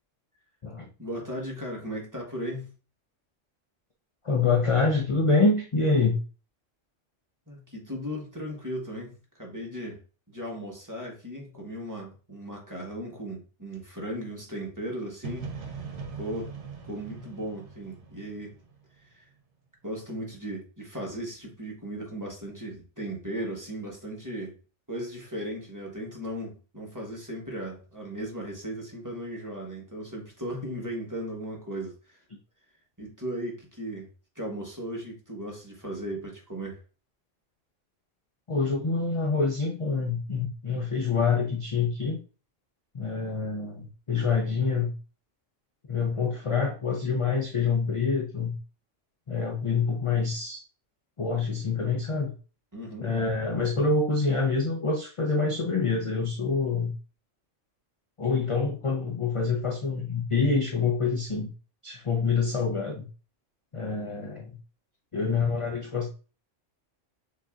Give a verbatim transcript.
Boa tarde, cara. Como é que tá por aí? Ó, boa tarde, tudo bem? E aí? Aqui tudo tranquilo também. Acabei de, de almoçar aqui, comi uma, um macarrão com um frango e uns temperos, assim. Ficou, ficou muito bom, assim. E aí, gosto muito de, de fazer esse tipo de comida com bastante tempero, assim, bastante coisa diferente, né? Eu tento não, não fazer sempre a, a mesma receita, assim, para não enjoar, né? Então, eu sempre estou inventando alguma coisa. E tu aí, que, que, que almoçou hoje, que tu gosta de fazer aí para te comer? Hoje eu comi um arrozinho com um- uma feijoada que tinha aqui. Feijoadinha, meu ponto fraco, gosto demais, feijão preto, é uma comida um pouco mais forte assim também, sabe? Uhum. É, mas quando eu vou cozinhar mesmo, eu gosto de fazer mais sobremesa. Eu sou, ou então, quando eu vou fazer, eu faço um peixe, alguma coisa assim, tipo uma comida salgada. Eu e minha namorada, a gente gosta.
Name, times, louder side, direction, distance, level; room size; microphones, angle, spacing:
voice 1, 1.0-2.7 7.5-10.0 10.3-15.8 16.2-16.6 16.9-18.5 19.0-19.3 19.8-24.6 24.9-32.2 33.0-34.1 34.3-36.8 52.7-53.1 63.9-64.2, equal, 15° right, 1.4 m, -37 dB
voice 2, 4.2-6.2 38.5-42.2 42.9-44.9 45.9-48.5 49.3-50.6 51.2-52.3 53.0-56.9 58.2-61.5 61.8-63.1 63.7-64.6 65.1-66.1, left 4 dB, 35° left, 0.6 m, -26 dB
sound 1, 15.2-19.1, right 5 dB, 65° right, 1.2 m, -40 dB
6.4 x 3.0 x 2.4 m
omnidirectional pair, 1.3 m